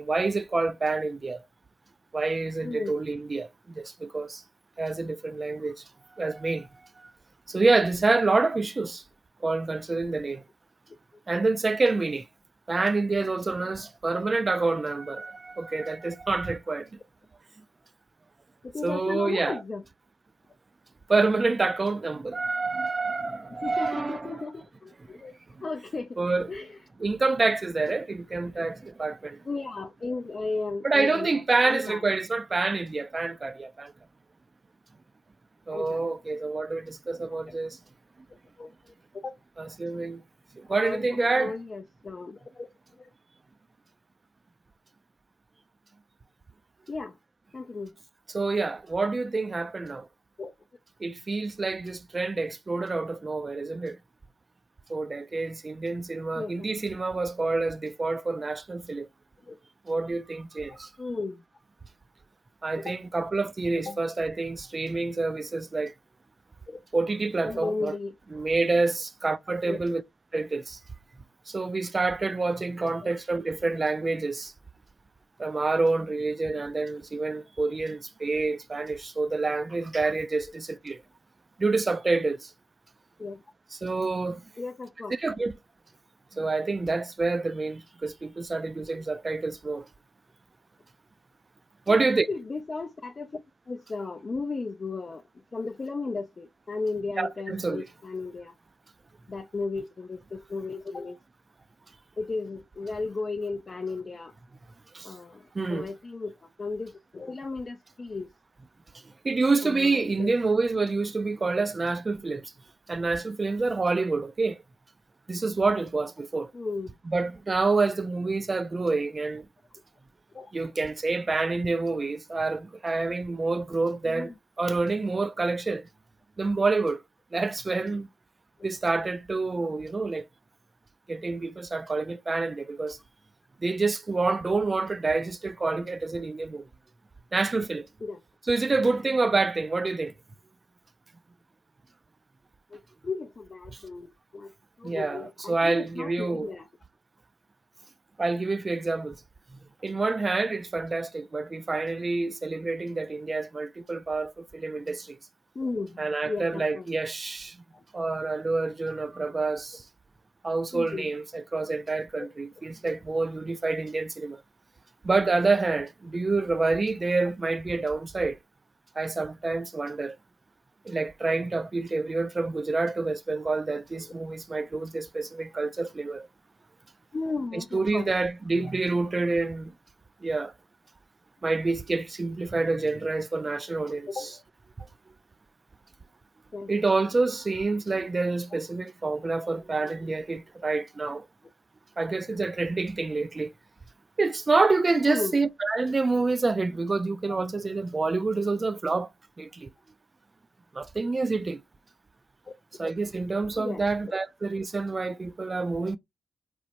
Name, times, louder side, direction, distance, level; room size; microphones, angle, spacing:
voice 1, 0.0-1.4 2.1-4.4 4.8-5.8 6.2-6.7 7.0-7.1 7.5-9.0 9.4-10.4 11.3-12.3 12.7-16.9 18.8-19.6 21.1-24.4 25.5-25.6 26.2-26.5 27.0-29.4 30.8-33.9 35.7-37.8 39.6-40.2 40.5-41.5 48.3-50.1 51.0-54.0 54.9-59.1 59.9-60.9 62.6-65.9 66.9-67.9 68.3-70.0 70.3-70.8 71.5-74.5 75.4-81.0 81.6-82.5 83.7-84.4 85.1-85.5 86.3-89.9 91.9-92.3 97.2-97.8 104.9-105.1 105.5-105.9 109.2-112.5 112.9-114.6 115.3-116.5 117.1-119.5 120.5-124.3 124.6-125.9 126.4-127.0 127.3-128.1 128.6-130.3 131.1-133.0 133.6-136.7 137.3-137.9 138.5-140.1 143.7-143.8 144.8-146.5 148.2-149.2 149.5-155.2 156.0-157.6 157.9-159.8 160.4-164.4 165.0-168.4 169.0-170.2 170.9-176.3 177.5-179.7 180.2-180.5 181.4-184.1 186.7-191.3 192.0-193.5 194.2-199.1 199.4-199.7 200.7-201.6 202.8-206.0, right 3 dB, 35° right, 0.3 m, -27 dB
voice 2, 2.6-2.9 18.6-19.8 23.6-25.3 25.6-26.2 26.5-26.8 28.5-28.6 29.4-31.3 31.6-32.0 35.7-36.0 38.6-38.7 39.1-39.3 40.7-42.7 43.0-43.1 46.9-47.2 47.5-48.0 50.4-50.5 56.3-56.7 59.5-59.6 60.7-61.4 63.7-64.0 66.7-66.8 67.4-68.1 69.7-69.8 73.0-73.1 83.2-83.4 84.6-85.1 91.9-92.0 92.3-93.4 93.7-98.5 99.3-101.2 102.2-104.3 105.0-106.3 106.6-108.3 109.6-110.4 116.5-116.9 120.3-120.5 124.1-124.4 128.6-128.7 138.0-138.2 142.7-144.5 144.8-146.7 155.5-156.9 157.7-157.8 160.7-161.1 162.2-162.3 173.9-174.1 177.1-178.1 184.1-184.4 186.5-186.7 195.0-195.4 197.3-197.4 202.5-202.6 203.6-203.8, left 3 dB, 45° left, 0.3 m, -35 dB
3.0 x 2.0 x 2.7 m
supercardioid pair, 45°, 0 cm